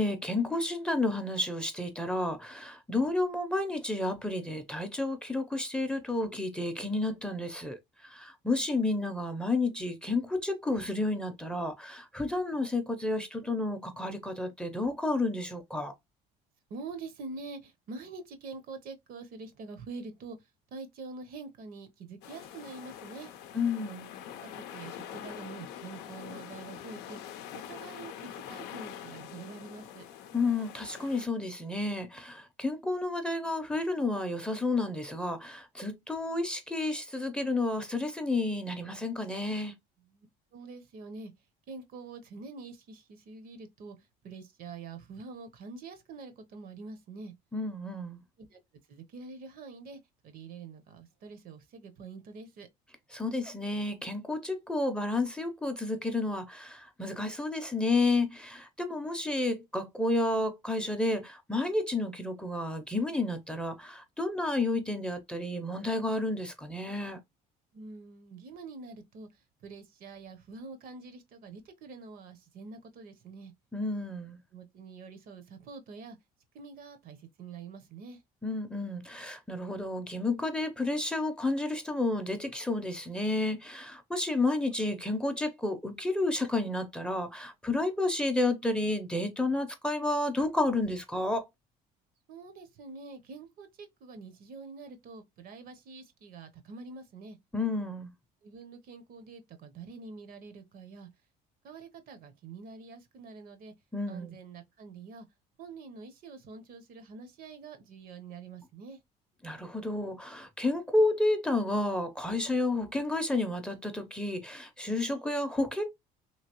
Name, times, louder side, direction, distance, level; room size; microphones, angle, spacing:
voice 1, 0.0-7.8 8.0-15.9 23.5-24.1 30.3-39.7 47.5-48.2 53.1-67.2 73.7-74.4 78.4-91.4 97.5-98.1 103.9-104.4 109.4-115.9, left 2 dB, 5° left, 0.6 m, -31 dB
voice 2, 16.7-20.4 20.7-23.3 24.4-27.2 27.5-30.0 40.0-40.3 40.5-41.3 41.7-44.0 44.2-47.3 48.4-48.6 48.9-52.7 67.7-69.3 69.6-73.5 74.5-76.2 76.5-78.2 92.3-97.4 98.4-101.1 101.6-103.7 104.1-105.3 105.6-109.0, right 4 dB, 55° right, 0.7 m, -46 dB
sound 1, 22.2-31.3, left 10 dB, 75° left, 0.5 m, -44 dB
3.0 x 2.7 x 2.9 m
cardioid pair, 105°, 17 cm